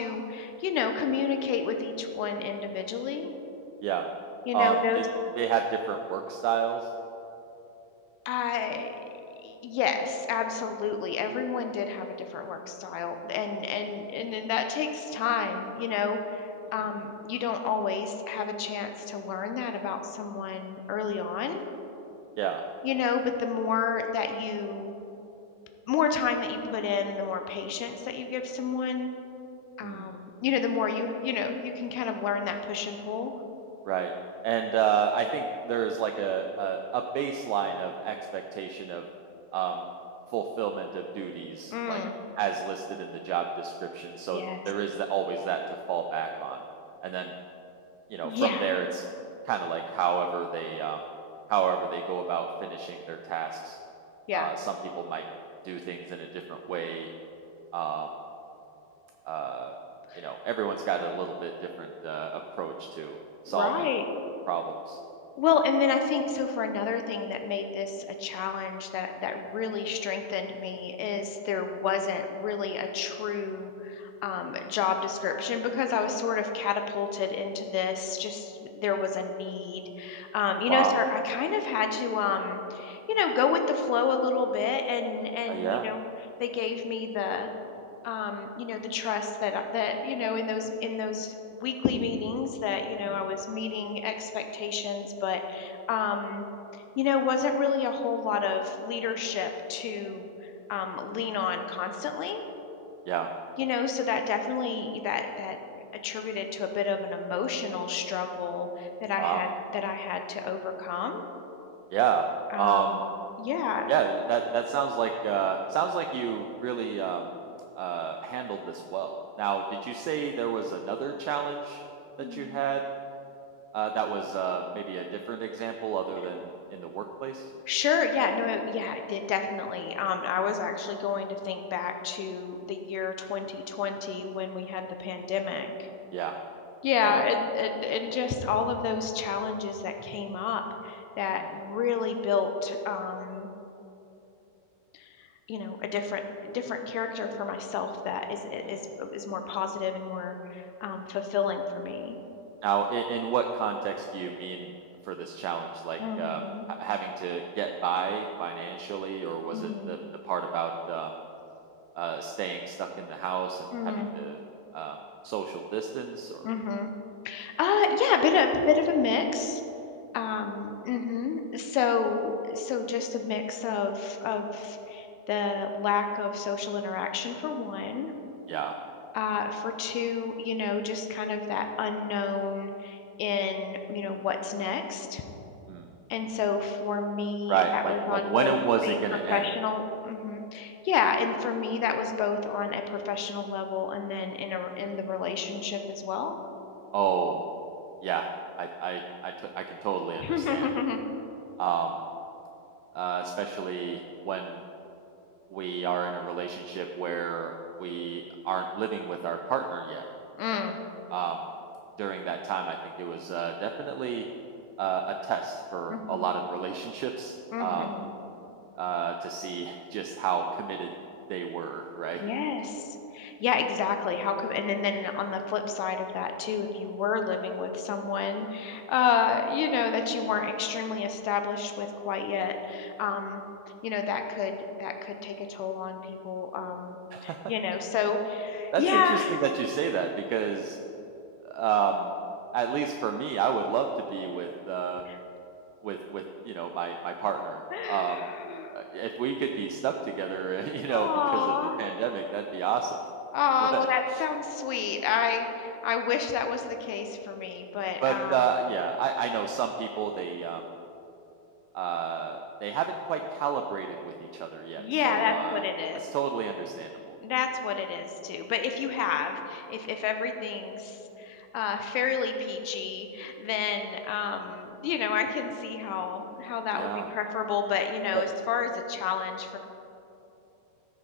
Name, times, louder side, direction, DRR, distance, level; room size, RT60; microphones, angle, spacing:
voice 1, 0.0-3.3 4.5-5.0 8.3-9.0 9.4-21.6 22.8-24.9 25.9-29.1 29.8-33.3 41.7-42.2 44.3-44.6 48.2-48.7 54.3-54.5 60.1-60.4 63.5-64.1 65.4-86.0 86.4-87.5 88.0-96.5 96.7-102.4 103.6-105.6 106.0-109.5 109.7-111.2 112.5-113.0 113.4-113.9 122.2-122.5 127.7-135.9 136.8-143.5 144.9-145.1 145.5-152.2 156.0-156.7 159.5-160.0 163.7-164.1 166.4-166.9 167.3-169.6 170.1-178.1 179.1-185.2 186.1-196.4 200.2-201.0 210.4-210.8 215.9-216.2 217.5-218.1 222.2-233.4 233.8-239.4 245.1-245.2 247.7-248.8 250.9-251.8 253.3-258.4 264.8-266.0 267.2-279.6, left 7 dB, 85° left, 6 dB, 2.6 m, -30 dB
voice 2, 4.5-5.0 5.4-6.9 22.4-22.6 29.8-30.1 33.9-34.1 34.4-39.0 39.5-39.9 40.3-42.0 42.4-46.6 47.0-47.3 48.1-49.1 49.5-51.0 51.5-53.8 54.3-55.3 55.6-57.1 57.7-58.1 59.3-59.8 60.2-63.2 63.5-63.9 64.5-65.0 80.7-81.0 85.5-85.9 103.1-103.3 109.2-109.5 111.9-112.3 112.6-113.0 113.9-117.3 117.8-121.8 122.2-122.8 123.7-127.5 136.1-136.4 137.0-137.3 148.6-148.8 152.6-154.7 155.0-156.4 156.7-160.0 160.2-161.2 162.0-164.4 164.7-165.0 165.2-166.4 178.5-178.8 185.7-185.9 187.5-189.4 196.9-197.4 198.0-198.3 198.6-200.7 201.6-202.0 203.0-204.6 205.5-207.5 207.8-210.1 210.5-210.6 211.1-211.4 212.0-214.3 214.8-217.9 218.8-220.9 221.3-222.2 237.1-237.4 238.7-240.8 241.5-242.2 242.5-245.0 245.8-248.2 248.7-253.0 253.7-253.9 258.0-260.6 261.8-265.6 266.1-267.2 276.7-277.1 278.1-278.3, right 8 dB, 85° right, 6 dB, 2.4 m, -30 dB
14.0 x 10.5 x 4.3 m, 3.0 s
omnidirectional pair, 5.3 m